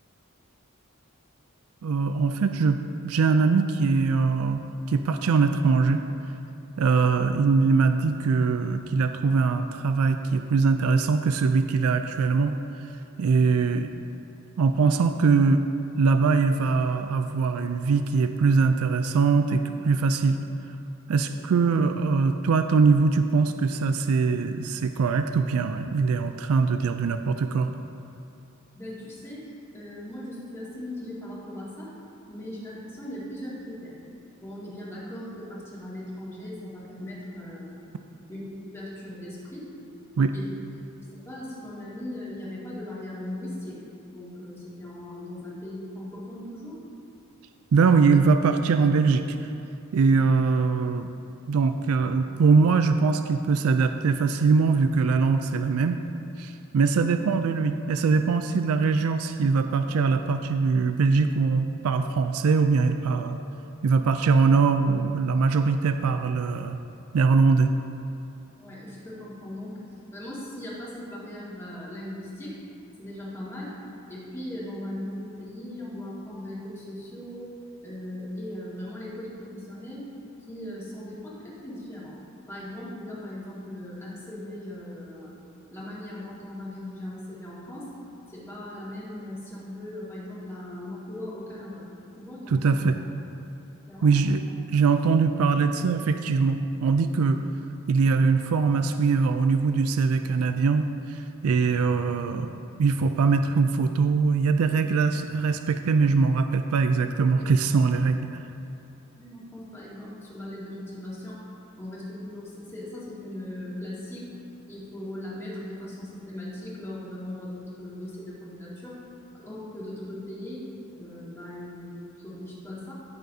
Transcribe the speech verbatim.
Euh, en fait, je, j'ai un ami qui est, euh, qui est parti en étranger. Euh, il m'a dit que, qu'il a trouvé un travail qui est plus intéressant que celui qu'il a actuellement. Et en pensant que là-bas, il va avoir une vie qui est plus intéressante et que plus facile. Est-ce que euh, toi, à ton niveau, tu penses que ça, c'est, c'est correct ou bien il est en train de dire du n'importe quoi? Ben, tu sais, euh, moi je suis assez mitigée par rapport à ça, mais j'ai l'impression qu'il y a plusieurs critères. Bon, on est bien d'accord que partir à l'étranger, ça va permettre euh, une ouverture d'esprit. Oui. Et puis, je sais pas si ton ami, euh, il n'y avait pas de barrière linguistique, donc euh, c'était en- dans un pays francophone toujours. Ben oui, il va partir en Belgique. Et euh, donc, euh, pour moi, je pense qu'il peut s'adapter facilement vu que la langue, c'est la même. Mais ça dépend de lui. Et ça dépend aussi de la région, s'il va partir à la partie du Belgique où on parle français, ou bien il va, il va partir au nord où la majorité parle euh, néerlandais. Ouais, je peux comprendre. Donc, vraiment, s'il n'y a pas cette barrière euh, linguistique, c'est déjà pas mal. Et puis, euh, dans un nouveau pays, on doit apprendre les codes sociaux euh, et euh, vraiment les codes professionnels qui euh, sont des fois très très différents. Par exemple, là, par exemple, euh, un C V, euh, la manière dont on va rédiger un C V en France, c'est pas la même euh, si on veut, euh, par exemple, un emploi au Canada. Tu vois, Tout donc à fait. c'est Oui, différent. j'ai j'ai entendu parler de ça, effectivement. On dit que il y a une forme à suivre au niveau du C V canadien et euh, il faut pas mettre une photo. Il y a des règles à s- respecter, mais je m'en rappelle pas exactement quelles sont les règles. En France, par exemple, sur la lettre de motivation, on reste toujours, c'est- c'est- ça c'est une euh, classique, il faut la mettre de façon systématique lors de l'envoi de votre dossier de candidature, alors que d'autres pays, euh, ben, ils ne s'obligent pas à ça.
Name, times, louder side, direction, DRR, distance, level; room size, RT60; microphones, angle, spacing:
voice 1, 1.8-6.0 6.8-12.5 13.2-13.9 14.6-15.6 16.0-20.4 21.1-27.7 40.2-40.3 47.7-49.4 49.9-51.1 51.5-56.0 56.4-63.4 63.8-66.8 67.1-67.7 92.5-93.0 94.0-94.4 94.7-97.4 97.9-108.3, right 4 dB, 80° right, 8 dB, 0.4 m, -22 dB
voice 2, 28.7-29.4 29.7-31.9 32.3-34.0 34.4-37.9 38.3-39.7 40.3-40.5 40.9-43.8 44.1-46.8 57.1-57.2 68.6-69.9 70.1-72.6 73.0-73.8 74.1-77.5 77.8-80.1 80.4-82.2 82.5-85.4 85.6-87.9 88.3-91.9 92.2-92.9 93.9-94.1 109.2-111.4 111.8-114.3 114.7-119.0 119.3-122.9, left 1 dB, 10° left, -8 dB, 2.1 m, -39 dB
16.5 x 6.5 x 2.7 m, 2.8 s
head